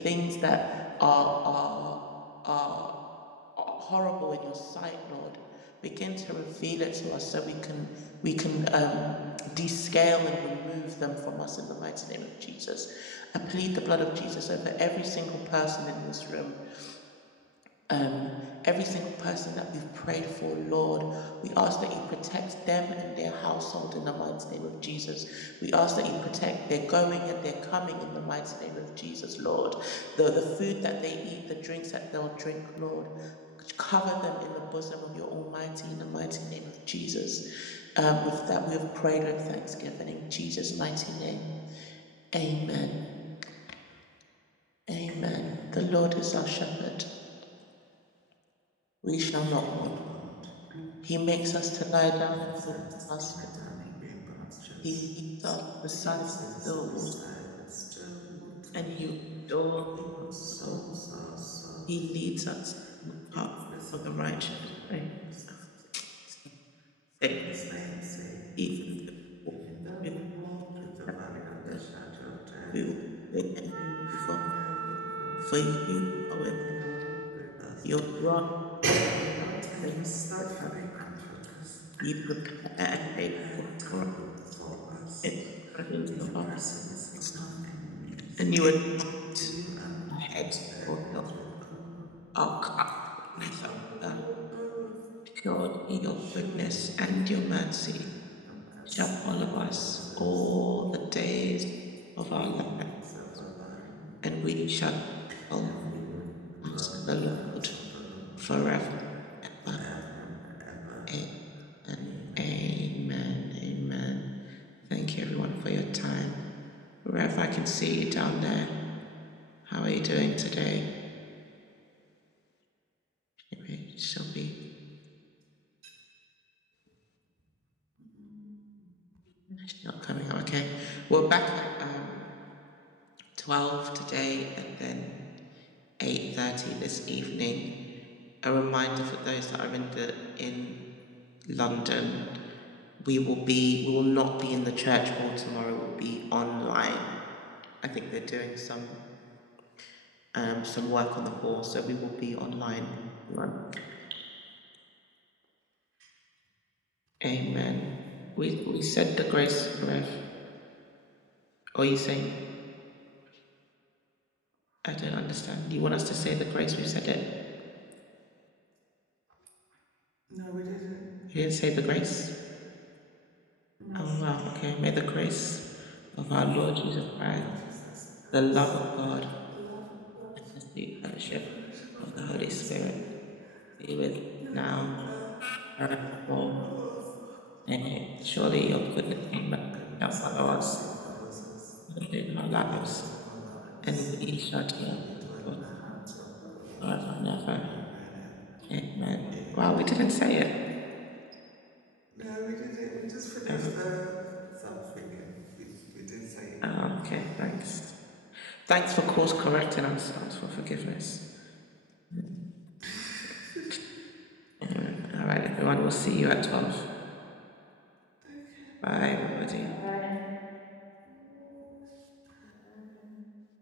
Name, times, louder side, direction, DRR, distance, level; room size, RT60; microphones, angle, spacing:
voice 1, 0.0-2.0 2.4-2.9 3.6-5.3 5.6-9.1 9.6-17.0 17.9-33.3 33.6-42.0 42.3-43.0 44.9-46.9 49.0-49.9 51.0-52.7 53.1-53.3 54.8-55.1 55.4-56.3 56.6-57.1 58.7-59.1 59.5-59.8 60.6-60.8 61.9-62.7 63.0-63.5 64.0-64.5 64.9-65.0 65.5-65.6 65.9-66.0 67.2-67.3 68.6-69.0 70.0-70.1 71.7-71.8 72.7-72.9 73.3-73.7 74.1-74.4 75.4-76.0 76.3-76.5 77.8-78.4 79.8-79.9 80.6-80.7 82.0-82.1 82.8-83.3 83.6-84.1 85.2-85.3 85.7-86.5 87.2-87.3 88.4-88.7 89.3-89.5 90.1-91.3 92.3-92.9 93.4-93.7 94.0-94.2 95.4-97.9 98.9-101.7 102.2-102.6 104.2-104.9 105.5-105.9 106.6-107.7 108.4-109.0 109.7-109.8 111.1-111.3 111.8-114.6 114.9-116.4 117.0-118.7 119.7-120.8 123.6-124.5 129.5-132.3 133.4-135.2 136.0-137.7 138.4-140.1 140.4-140.8 141.4-142.2 143.0-147.1 147.8-148.9 149.8-150.0 150.3-152.9 153.3-153.5 157.2-157.9 158.4-160.2 161.7-162.3 164.8-167.2 171.3-172.3 173.9-177.4 178.3-179.3 180.5-181.4 182.0-182.9 183.8-184.1 184.5-184.9 185.4-186.0 186.3-186.5 187.7-189.6 190.0-190.8 191.9-193.0 193.8-195.0 195.4-195.6 196.8-197.8 198.7-199.3 199.5-200.5 203.5-203.7 206.6-207.8 208.3-211.2 212.1-212.2 214.6-216.9 218.8-219.7, left 2 dB, 60° left, 5 dB, 1.1 m, -30 dB
voice 2, 45.1-45.8 49.4-50.4 50.7-50.9 52.7-52.9 53.2-55.0 55.9-59.1 59.9-61.9 63.3-63.4 63.7-64.9 67.3-68.4 69.5-72.8 73.8-75.5 76.6-77.8 78.8-81.8 82.2-82.3 82.9-83.1 83.3-85.3 85.8-88.3 89.4-90.0 90.3-92.2 93.3-94.9 96.2-97.1 98.0-98.1 98.5-98.9 99.3-99.4 99.7-100.4 102.3-102.7 103.1-104.1 105.6-108.5 109.6-110.3 110.6-111.1 112.0-112.6 128.1-128.9 130.5-131.0 159.5-159.7 170.3-171.0 173.8-174.5 177.1-177.5 177.8-178.4 179.2-180.4 181.2-183.6 184.4-185.4 186.0-187.4 188.2-188.7 189.7-191.6 192.5-194.1 194.9-196.9 197.6-198.7 199.3-199.5 202.2-204.2 204.6-206.6 212.8-213.7 214.6-214.9 218.2-219.7 221.8-222.0, right 2 dB, 90° right, -1 dB, 2.9 m, -40 dB
Wind instrument woodwind instrument, 73.7-77.4, right 3 dB, 55° right, 0.9 m, -36 dB
voice 3, 186.4-186.9 187.9-188.1 188.5-188.6 188.9-189.0 190.9-191.0 193.5-194.3 195.7-196.0 196.4-196.6 198.6-199.4 200.0-200.5 203.1-203.4 219.6-220.2 222.4-223.2, left 3 dB, 25° left, -3 dB, 2.6 m, -43 dB
15.5 x 9.5 x 7.6 m, 2.8 s
head